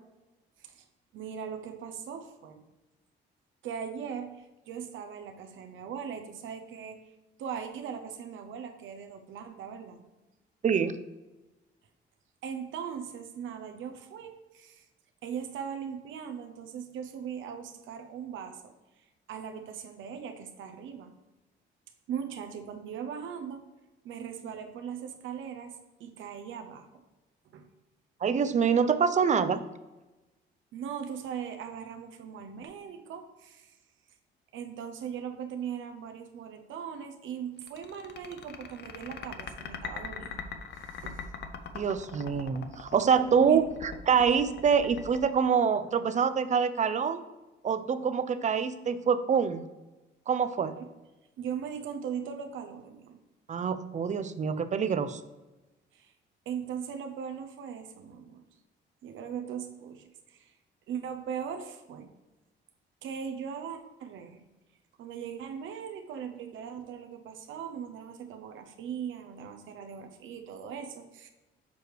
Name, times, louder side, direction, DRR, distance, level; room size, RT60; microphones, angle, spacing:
voice 1, 1.1-2.6 3.6-10.0 12.4-14.9 15.2-21.2 22.1-23.7 24.0-27.0 27.4-27.7 30.7-33.8 34.5-41.3 43.5-43.6 50.8-50.9 51.4-53.2 55.9-56.1 56.5-58.4 59.0-60.6 60.9-62.1 63.0-64.4 65.0-71.3, right 7 dB, 80° right, 6 dB, 0.7 m, -39 dB
voice 2, 10.6-11.0 28.2-29.6 41.7-47.2 47.6-49.6 50.3-50.8 53.5-55.2, right 6 dB, 35° right, 12 dB, 0.4 m, -26 dB
sound 1, 37.6-46.3, left 7 dB, 60° left, 0.6 m, -41 dB
6.9 x 3.1 x 4.7 m, 1.1 s
cardioid pair, 90°, 20 cm